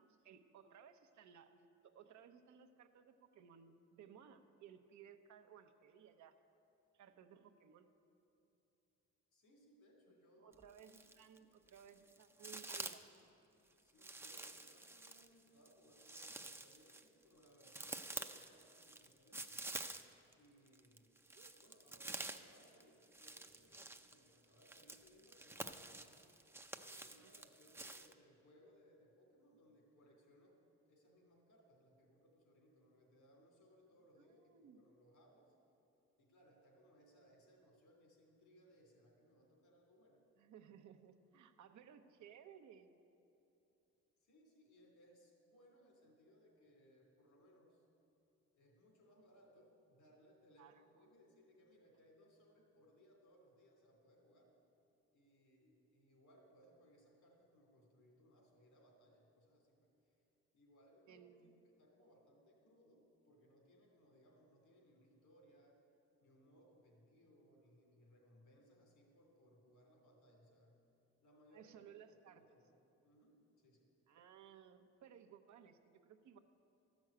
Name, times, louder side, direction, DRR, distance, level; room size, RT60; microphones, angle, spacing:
voice 1, 0.0-6.4 6.9-7.9 10.4-13.0 21.3-21.5 27.0-27.3 34.2-34.8 40.4-43.0 50.6-50.9 61.1-61.6 71.5-72.4 74.1-76.4, right 8 dB, 70° right, 7 dB, 0.8 m, -60 dB
voice 2, 9.3-10.9 13.8-19.6 20.4-21.1 21.5-26.5 26.7-35.5 36.2-40.2 44.2-47.8 48.5-54.5 55.1-60.2 60.5-65.8 66.2-70.8 71.2-71.8 72.1-72.8 73.0-73.9, equal, 75° left, 0 dB, 3.2 m, -68 dB
sound 1, 10.5-11.4 11.7-13.2 14.0-20.3 20.7-28.1, right 2 dB, 10° right, 0.5 m, -49 dB
12.5 x 6.2 x 8.7 m, 2.9 s
cardioid pair, 90°, 30 cm